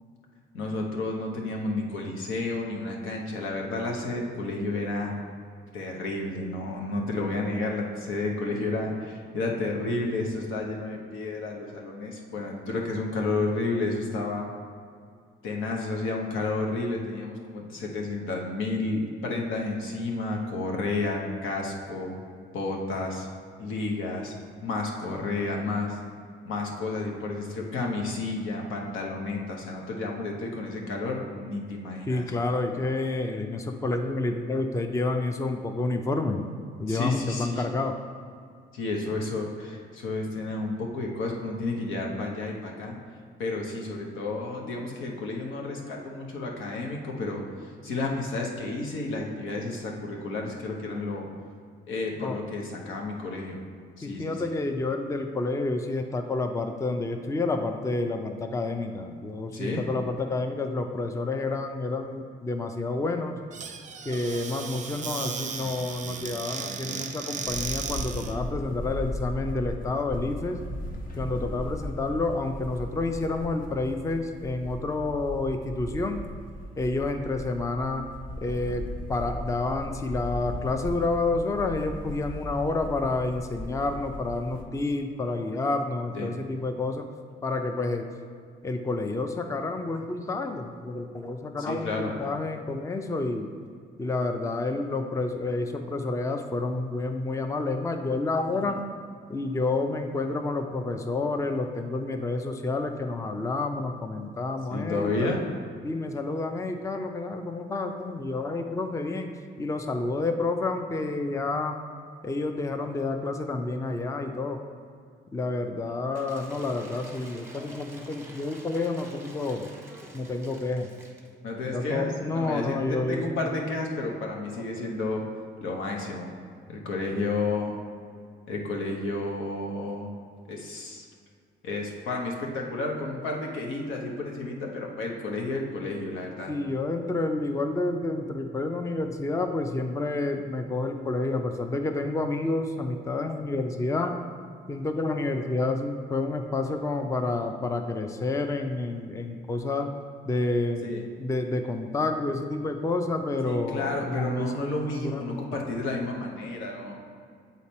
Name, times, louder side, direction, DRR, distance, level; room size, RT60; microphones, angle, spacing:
voice 1, 0.5-5.1 5.7-14.5 15.4-22.2 22.5-23.3 23.6-24.3 24.6-26.0 26.4-32.2 36.9-37.6 38.7-43.0 43.4-47.4 47.8-51.3 51.9-53.6 54.0-54.5 59.5-59.9 86.1-86.3 91.6-92.1 104.7-105.4 121.4-125.2 125.6-126.3 126.7-127.7 128.5-130.1 130.5-131.1 131.6-136.5 150.8-151.0 153.5-156.9, left 2 dB, 85° left, 0 dB, 1.1 m, -31 dB
voice 2, 32.1-37.9 52.2-52.4 54.0-63.4 64.1-70.6 71.2-76.2 76.8-78.0 78.4-87.0 87.4-88.1 88.6-93.5 94.0-98.8 99.3-105.3 105.8-109.3 109.6-111.8 112.2-114.6 115.3-119.7 120.1-120.9 121.6-123.5 124.8-124.9 136.5-144.2 144.7-149.9 150.3-150.9 151.2-155.6, left 2 dB, 15° left, 5 dB, 0.5 m, -29 dB
Squeak / Cupboard open or close, 63.5-68.4, right 6 dB, 40° right, 0.5 m, -35 dB
sound 1, 67.5-84.6, equal, 45° left, 0.8 m, -37 dB
Cheering / Applause / Crowd, 116.1-121.3, right 1 dB, 10° right, 1.0 m, -48 dB
7.1 x 4.0 x 4.3 m, 2.2 s
cardioid pair, 90°, 20 cm